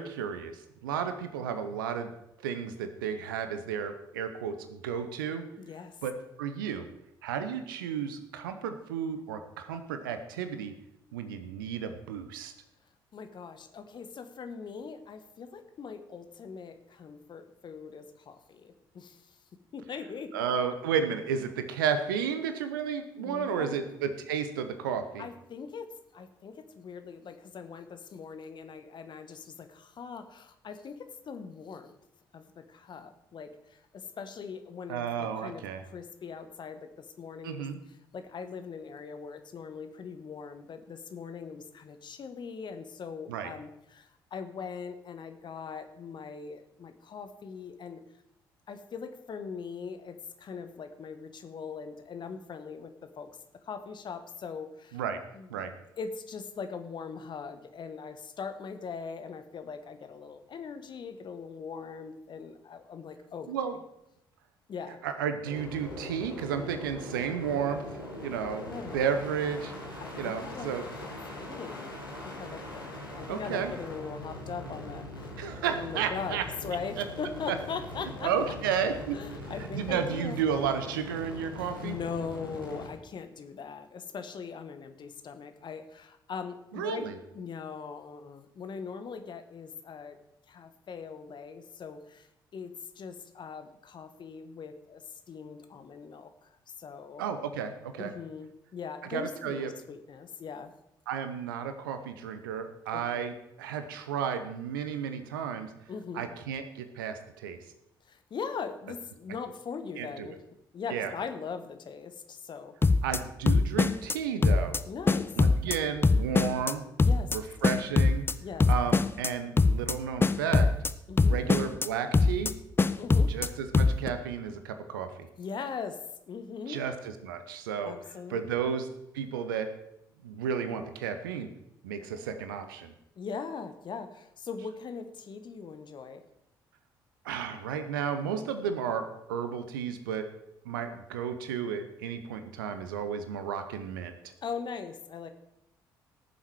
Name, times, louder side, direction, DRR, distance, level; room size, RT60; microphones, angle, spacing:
voice 1, 0.0-2.1 2.4-5.4 6.0-6.9 7.2-10.7 11.1-12.5 20.3-25.3 34.9-35.8 37.4-37.8 43.3-43.5 54.9-55.2 55.5-55.7 63.5-63.7 65.0-67.8 68.2-68.7 68.9-69.7 70.2-70.9 73.3-73.7 75.4-76.4 77.5-77.6 78.2-79.2 79.7-82.0 86.7-87.2 97.2-98.1 99.1-99.7 101.1-105.7 106.1-107.6 110.0-110.4 110.9-111.1 113.0-114.8 115.4-116.8 117.3-118.3 118.7-120.7 121.2-122.5 123.3-125.3 126.7-127.9 128.3-128.9 129.1-129.7 130.2-131.5 131.8-132.9 137.2-140.3 140.6-144.3, right 7 dB, 75° right, 9 dB, 0.9 m, -33 dB
voice 2, 5.6-6.0 13.1-19.4 19.7-20.4 23.2-23.8 25.2-31.9 32.3-48.0 48.7-53.3 53.6-55.0 55.3-55.7 56.0-63.5 64.7-65.0 68.2-69.1 70.0-70.7 71.0-75.4 75.8-78.3 79.1-80.4 81.6-90.2 90.5-92.3 92.5-97.2 98.0-100.7 102.9-103.0 105.9-106.2 108.1-110.4 110.7-112.8 114.9-115.6 117.0-117.3 118.4-118.7 121.1-121.4 123.0-123.3 125.4-126.8 127.8-128.6 133.2-136.2 144.4-145.3, left 5 dB, 40° left, 9 dB, 1.3 m, -41 dB
sound 1, 65.4-82.9, left 1 dB, 90° left, 1.8 m, -41 dB
sound 2, 112.8-113.2 113.5-114.2 114.4-114.8 115.1-115.8 116.0-116.7 117.0-117.4 117.6-118.3 118.6-119.3 119.6-119.9 120.2-120.9 121.2-121.9 122.1-122.5 122.8-123.5 123.7-124.1, left 3 dB, 20° left, 0.6 m, -22 dB
18.5 x 7.2 x 4.7 m, 0.82 s
figure-of-eight pair, 45°, 11 cm